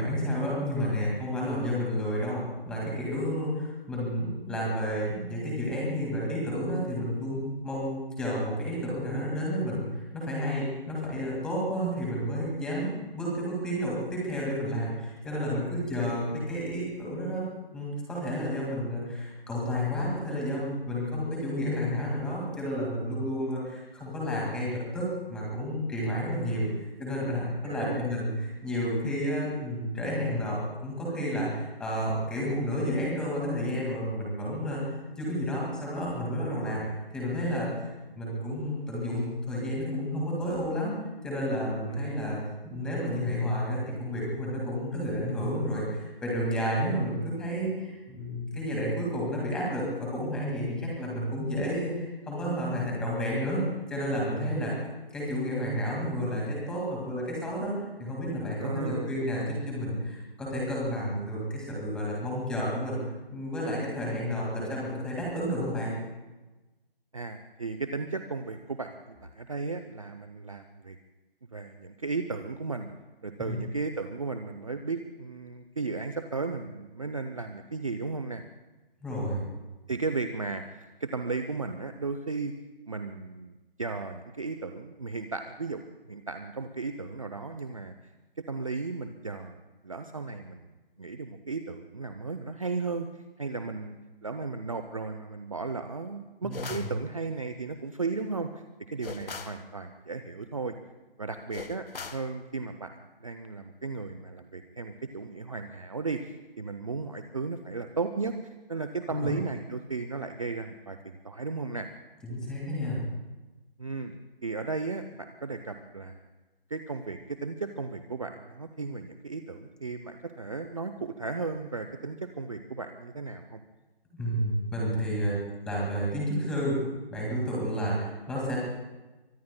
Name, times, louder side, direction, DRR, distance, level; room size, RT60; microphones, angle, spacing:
voice 1, 0.0-17.4 17.7-26.7 27.0-36.9 37.1-40.9 41.2-53.6 53.9-54.8 55.1-63.0 63.3-65.9 73.4-73.6 79.0-79.4 96.4-96.9 109.1-109.3 112.2-113.0 124.1-126.8 127.1-128.6, equal, 5° left, -4 dB, 1.9 m, -31 dB
voice 2, 26.4-26.9 27.6-28.0 41.9-42.6 58.6-59.6 67.1-71.0 71.5-72.9 73.2-78.4 79.9-82.5 82.9-83.5 83.8-85.8 86.1-87.9 88.4-89.6 89.8-90.7 91.0-93.1 93.4-94.0 94.2-98.6 98.9-100.8 101.2-101.9 102.1-108.3 108.7-111.9 113.8-114.1 114.4-116.2 116.7-123.6, right 4 dB, 35° right, 8 dB, 0.6 m, -35 dB
sound 1, 96.5-97.0 99.0-99.6 101.5-102.3, left 5 dB, 70° left, 1.2 m, -39 dB
24.5 x 24.0 x 2.2 m, 1.1 s
figure-of-eight pair, 170°, 29 cm